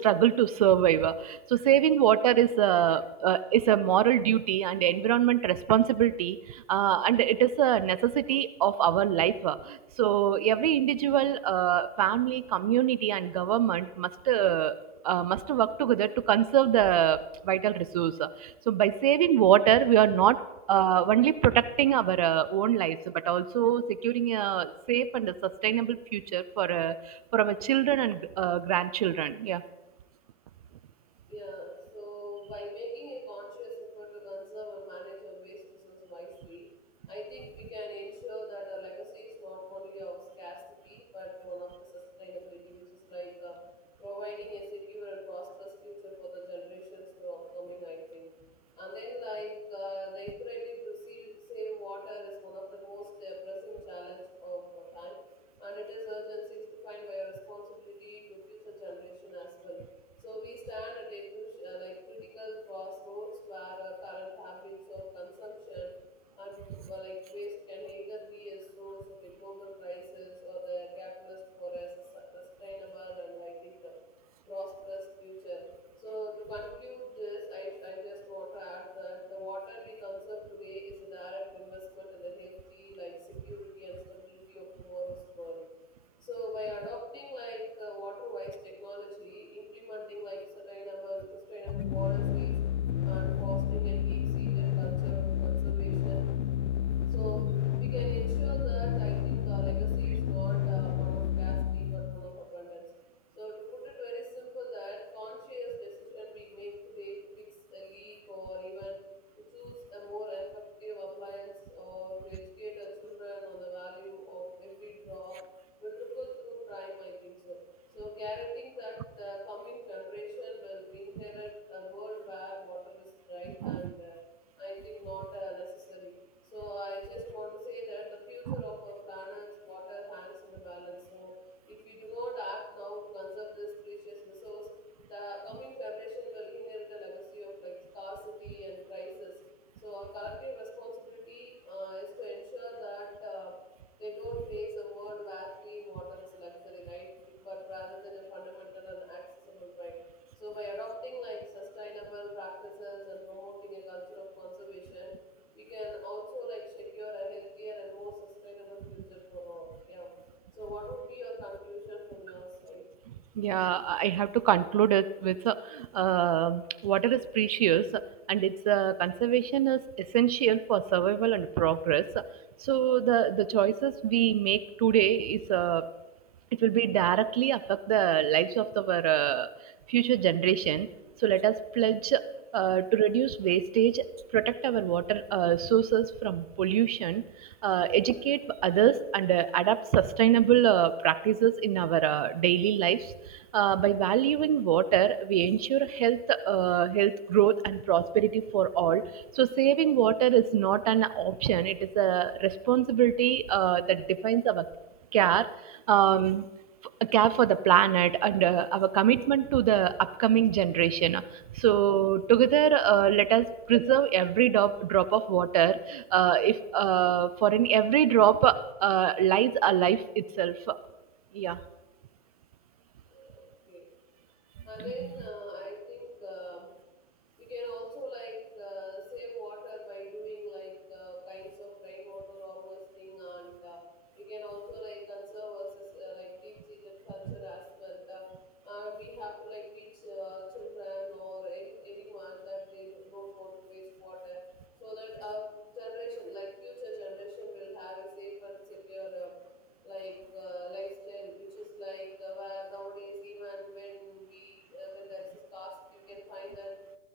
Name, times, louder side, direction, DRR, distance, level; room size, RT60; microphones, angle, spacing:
voice 1, 0.0-14.8 15.0-20.4 20.7-29.6 123.6-123.8 128.5-128.6 163.4-168.0 168.3-172.2 172.6-175.9 176.6-179.5 179.9-180.9 181.2-182.3 182.5-184.1 184.3-204.7 205.1-206.4 207.0-220.8 221.3-221.6, right 11 dB, 30° right, 16 dB, 0.4 m, -24 dB
voice 2, 31.3-36.7 37.1-43.6 44.0-48.3 48.8-55.1 55.6-59.8 60.2-65.9 66.4-73.9 74.5-75.7 76.0-83.2 83.4-85.6 86.2-92.5 93.0-96.3 97.1-97.5 97.8-102.9 103.4-107.4 107.7-109.0 109.5-115.4 115.8-117.6 117.9-124.2 124.6-126.1 126.5-131.3 131.7-134.7 135.1-139.3 139.8-143.6 144.0-147.1 147.4-149.9 150.4-155.1 155.5-160.1 160.5-162.8 223.1-223.9 224.7-226.7 227.4-233.8 234.1-238.3 238.6-244.4 244.8-245.5 245.7-249.3 249.8-256.8, equal, 10° left, -4 dB, 3.7 m, -42 dB
sound 1, 91.7-102.4, left 11 dB, 70° left, 0.6 m, -30 dB
15.0 x 12.5 x 3.9 m, 1.1 s
hypercardioid pair, 150°, 36 cm